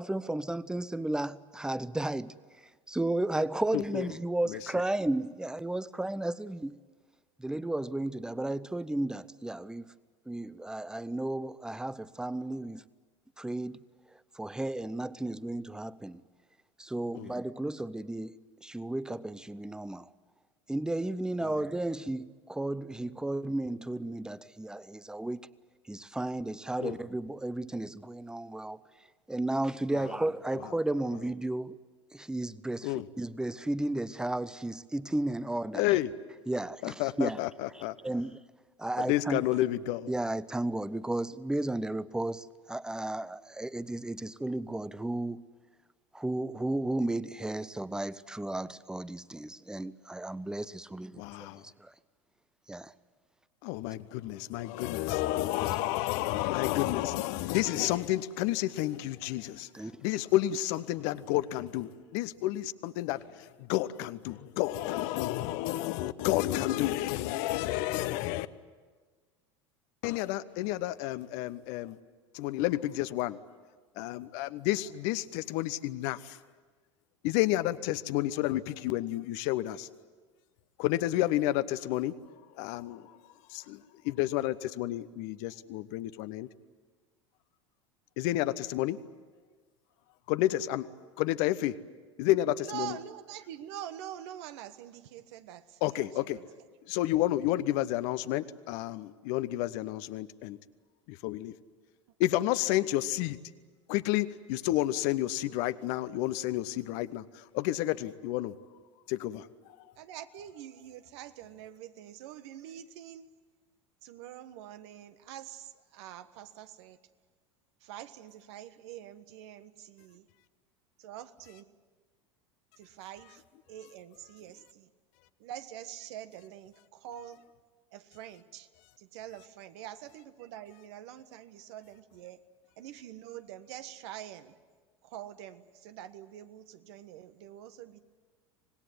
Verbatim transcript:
suffering from something similar had died. So I called him and he was crying. Yeah, he was crying as if he, the lady was going to die. But I told him that, yeah, we've, we, I, I know I have a family. We've prayed for her and nothing is going to happen. So mm-hmm. by the close of the day, she will wake up and she'll be normal. In the evening, I was there and she called, he called me and told me that he is awake, he's fine, the child and every, everything is going on well. And now today I call, I called them on video. He's breastfeeding, he's breastfeeding the child. She's eating and all that. Hey. Yeah, yeah. And I, this I can only be God. Yeah, I thank God because based on the reports, uh, it is it is only God who who who who made her survive throughout all these things. And I am blessed His holy name. Wow. Yeah. Oh my goodness, my goodness, my goodness. This is something, to, can you say thank you, Jesus? Thank you. This is only something that God can do. This is only something that God can do. God can do. God can do. Any other, any other um, um, um, testimony? Let me pick just one. Um, um, this, this testimony is enough. Is there any other testimony so that we pick you and you, you share with us? Connectors, do you have any other testimony? Um, If there's no other testimony, we just will bring it to an end. Is there any other testimony? Coordinators, um, Coordinator Efe, is there any other testimony? No, no, Daddy, no, no, no one has indicated that. Okay, okay. So you want to you want to give us the announcement? Um, you want to give us the announcement, and before we leave, if you have not sent your seed quickly, you still want to send your seed right now. You want to send your seed right now. Okay, Secretary, you want to take over? Daddy, I think you you touched on everything. So we'll be meeting tomorrow morning, as our pastor said, five twenty-five a.m. G M T, twelve twenty-five a.m. C S T. Let's just share the link. Call a friend to tell a friend. There are certain people that it's been a long time you saw them here, and if you know them, just try and call them so that they will be able to join. They will also be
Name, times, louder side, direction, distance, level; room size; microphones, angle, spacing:
voice 1, 0.0-2.3 2.9-6.8 7.4-9.9 10.3-12.8 13.4-13.8 14.3-16.2 16.8-20.1 20.7-25.5 25.9-28.8 29.3-31.8 32.1-35.9 36.5-37.4 38.0-38.4 38.8-39.5 40.1-45.4 46.1-51.9 52.7-52.9 59.7-59.9, right 1 dB, 5° right, 0.8 m, -33 dB
voice 2, 3.7-4.1 4.5-4.6 17.1-17.3 21.4-21.6 26.8-27.0 32.8-33.1 35.7-36.1 36.8-37.9 39.0-40.1 51.2-51.6 53.6-59.7 60.0-68.5 70.0-72.0 72.3-73.4 74.0-76.4 77.2-79.9 80.8-82.1 82.6-83.1 83.5-86.5 88.2-89.0 90.3-90.9 91.2-91.8 92.2-93.0 95.8-96.4 96.9-100.6 101.1-101.5 102.2-103.4 103.9-108.5 109.1-109.5, left 15 dB, 55° left, 1.0 m, -30 dB
voice 3, 92.6-96.4 110.0-113.4 114.0-117.0 117.8-120.3 121.0-121.7 122.8-123.4 123.7-124.9 125.4-127.5 127.9-128.7 129.0-132.4 132.8-134.6 135.0-138.0, right 11 dB, 60° right, 1.3 m, -45 dB
25.5 x 19.5 x 9.6 m
figure-of-eight pair, 80°, 16 cm